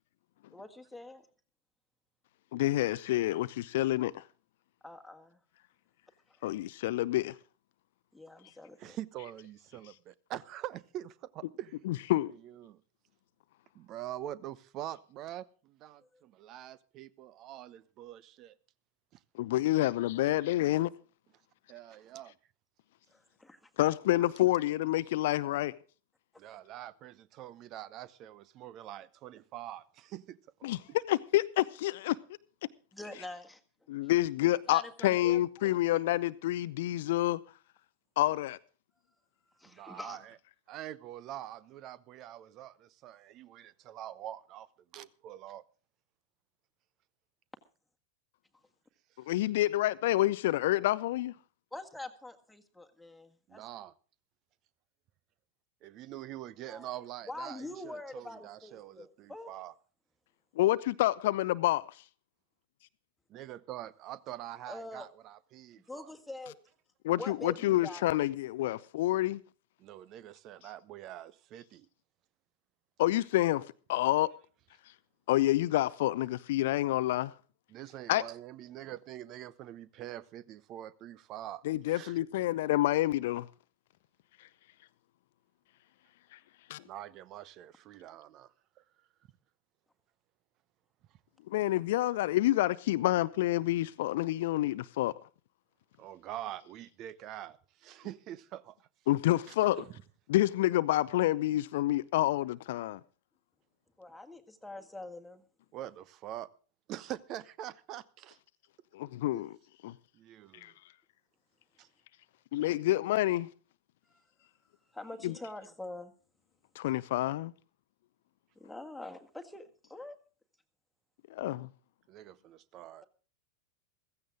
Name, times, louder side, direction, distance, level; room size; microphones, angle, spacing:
voice 1, 0.5-1.2 4.8-5.4 8.1-9.0 23.1-23.7 24.1-24.3 32.9-33.6 34.7-35.8 39.6-40.2 51.7-53.6 56.7-56.9 57.3-59.5 64.7-65.1 65.9-66.6 67.1-68.0 104.0-105.4 114.9-116.1 118.5-120.2, left 2 dB, 5° left, 1.7 m, -45 dB
voice 2, 2.5-4.2 6.4-7.3 11.9-12.3 19.4-20.9 23.8-25.7 30.6-30.8 31.1-32.2 33.9-37.4 38.2-38.6 49.3-51.3 60.6-61.8 67.0-69.4 73.0-73.6 73.9-74.3 75.3-77.3 78.1-78.2 81.6-83.5 86.3-86.4 86.7-86.8 91.5-95.1 99.1-99.8 100.3-103.0 108.9-109.6 109.8-109.9 110.5-110.7 112.5-113.5 115.2-115.3 116.8-117.5 121.3-121.7, left 15 dB, 55° left, 0.6 m, -28 dB
voice 3, 8.8-11.7 12.3-12.8 13.7-18.6 20.2-20.3 21.7-22.3 26.4-30.4 30.9-31.0 39.6-40.4 40.7-44.7 44.9-45.6 53.5-53.9 55.8-59.7 63.3-66.1 69.8-71.9 77.7-82.2 86.8-88.8 96.0-98.9 99.8-99.9 105.7-106.5 106.9-108.4 109.3-109.4 110.1-110.8 111.8-111.9 122.1-123.0, right 13 dB, 35° right, 0.9 m, -45 dB
15.5 x 15.0 x 3.7 m
figure-of-eight pair, 90°, 0 cm